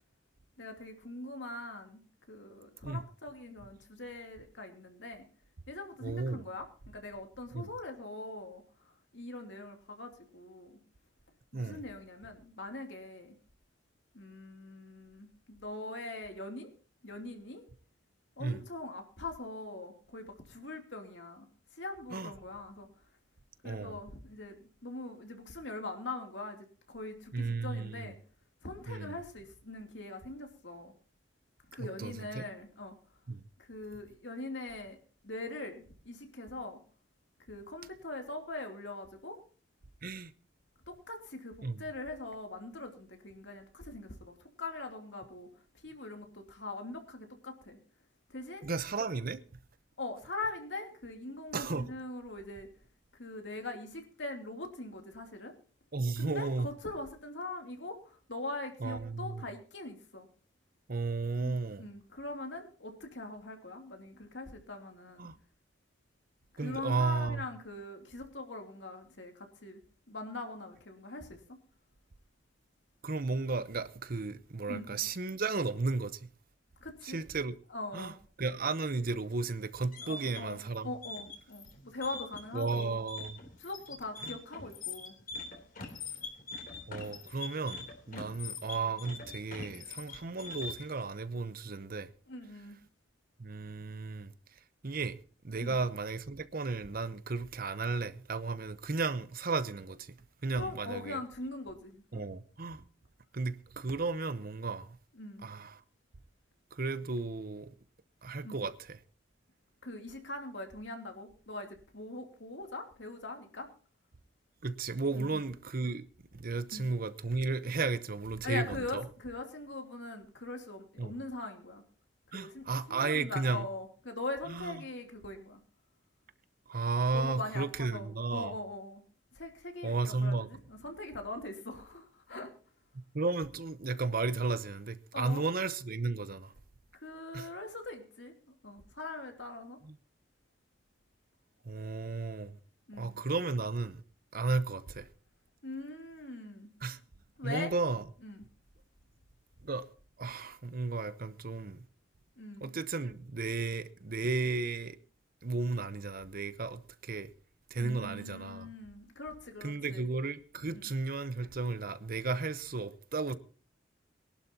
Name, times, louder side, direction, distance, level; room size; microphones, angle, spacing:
voice 1, 0.6-2.0 2.3-5.3 5.7-10.8 11.5-13.4 14.1-16.7 17.0-17.6 18.4-22.9 23.6-28.2 28.6-30.9 31.7-32.9 33.6-35.0 35.2-36.8 37.5-39.4 40.9-44.3 44.6-45.5 45.8-47.8 48.3-48.7 50.0-52.7 53.1-55.5 56.2-60.3 61.4-65.3 66.6-69.8 70.1-71.6 74.7-75.0 76.8-77.2 77.7-78.2 80.0-83.0 83.6-85.2 88.1-88.4 92.3-92.8 95.6-95.8 100.5-102.2 105.1-105.5 108.4-108.6 109.8-113.7 115.1-115.4 116.7-116.9 118.4-121.8 122.3-125.6 127.1-129.0 129.3-132.5 135.1-135.4 136.9-139.8 142.9-143.2 145.6-146.7 147.4-147.7 148.2-148.4 152.4-152.7 157.8-160.1 160.7-160.9, left 2 dB, 70° left, 2.9 m, -42 dB
voice 2, 6.0-6.4 7.5-7.7 11.5-11.8 18.4-18.6 22.1-22.3 23.6-24.0 27.3-28.1 28.9-29.2 31.8-32.5 33.3-33.4 40.0-40.3 41.6-41.8 48.6-49.4 51.5-51.9 55.9-56.7 58.8-59.5 60.9-61.9 65.2-65.4 66.6-67.4 73.0-76.3 77.0-77.6 77.9-78.1 78.4-80.9 82.5-83.4 84.2-84.3 86.9-92.1 93.4-94.3 94.8-95.2 95.4-100.2 100.4-101.2 102.1-102.8 103.3-105.0 105.4-105.8 106.7-107.7 108.2-109.0 114.6-116.1 116.3-119.0 121.0-121.1 122.3-123.6 124.5-124.8 126.7-128.5 129.8-130.5 133.1-136.5 137.3-137.5 139.8-139.9 141.6-142.6 142.9-144.0 144.3-145.1 146.8-147.0 147.4-148.0 149.6-149.9 150.2-151.8 152.6-155.0 155.4-157.3 157.7-158.7 159.6-163.3, right 3 dB, 55° right, 0.8 m, -34 dB
sound 1, 79.7-91.0, left 4 dB, 50° left, 3.1 m, -43 dB
23.0 x 11.5 x 2.8 m
head